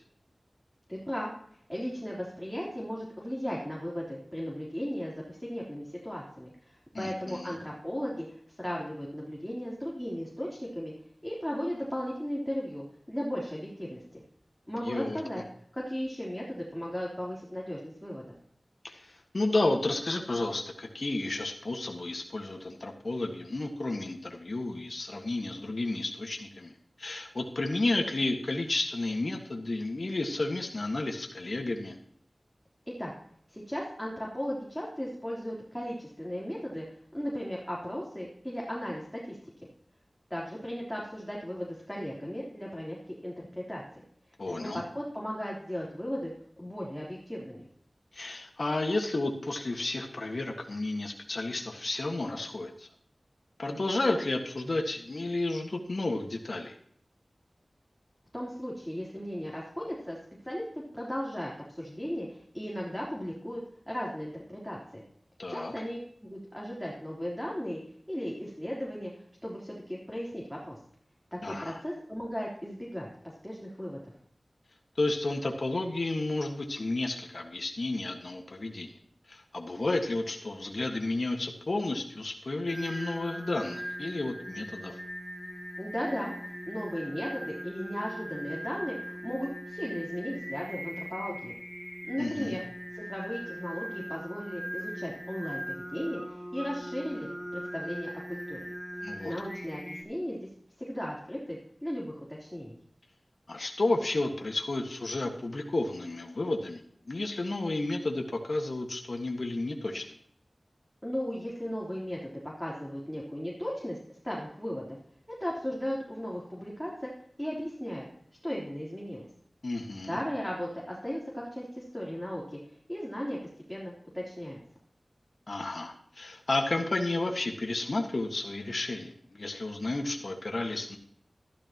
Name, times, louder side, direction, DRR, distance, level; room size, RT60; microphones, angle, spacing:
voice 1, 0.9-1.3 1.7-10.9 11.2-14.2 14.7-15.4 15.7-18.3 33.0-33.1 33.5-36.8 37.1-39.4 40.3-43.8 44.6-46.3 46.6-47.7 58.3-60.2 60.4-65.0 65.5-67.8 68.1-69.1 69.4-70.8 71.3-74.0 85.8-86.3 86.7-91.6 92.1-92.6 92.9-98.6 99.2-100.5 100.9-102.8 111.0-114.0 114.2-114.9 115.4-117.1 117.4-118.1 118.4-119.3 120.1-123.4 123.7-124.6, equal, 5° left, -4 dB, 3.5 m, -36 dB
voice 2, 6.9-7.5 14.8-15.2 18.8-26.7 27.0-32.0 44.4-44.8 48.1-52.9 53.6-56.8 65.4-65.7 71.4-71.8 74.9-78.9 79.3-85.0 92.2-92.6 99.0-99.3 103.5-106.8 107.1-110.1 119.6-120.2 125.5-131.0, left 2 dB, 70° left, 2 dB, 1.6 m, -32 dB
Singing, 82.7-100.0, equal, 20° right, 2.3 m, -40 dB
13.5 x 12.5 x 3.0 m, 0.64 s
wide cardioid pair, 50°, 0 cm